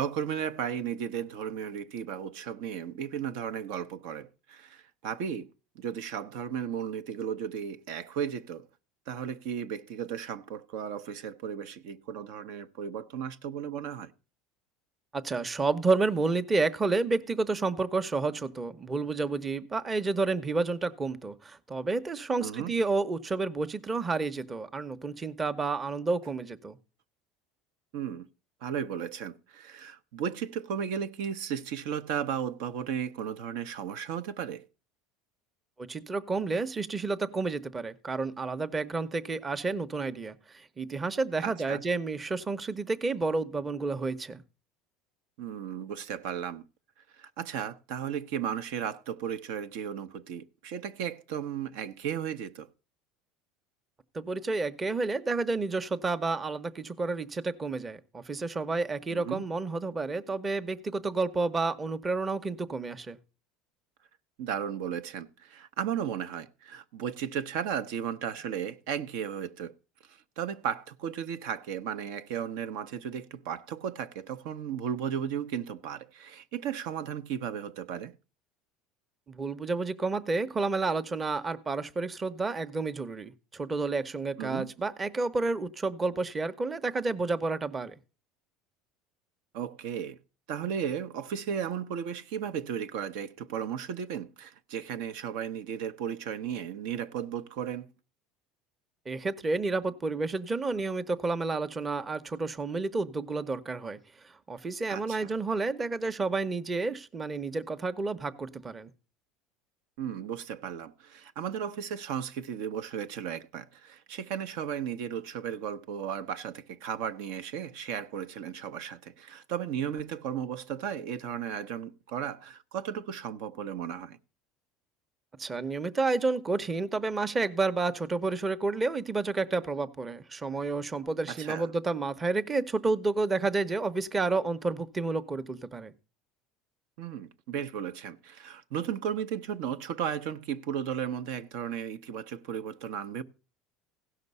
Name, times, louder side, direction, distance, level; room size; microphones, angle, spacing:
voice 1, 0.0-8.7 9.1-14.1 22.4-22.7 27.9-28.3 28.6-34.6 41.4-41.8 45.4-46.6 47.2-52.7 59.1-59.4 64.4-69.7 70.1-78.1 84.4-84.7 89.5-90.2 90.5-97.9 104.9-105.3 110.0-124.2 131.3-131.7 137.0-143.2, right 8 dB, 75° right, 0.8 m, -35 dB
voice 2, 15.1-26.8 35.9-44.4 54.1-63.2 79.3-88.0 99.1-104.0 104.5-108.9 125.4-135.9, right 3 dB, 20° right, 0.8 m, -30 dB
16.0 x 5.9 x 5.3 m
supercardioid pair, 130°, 0 cm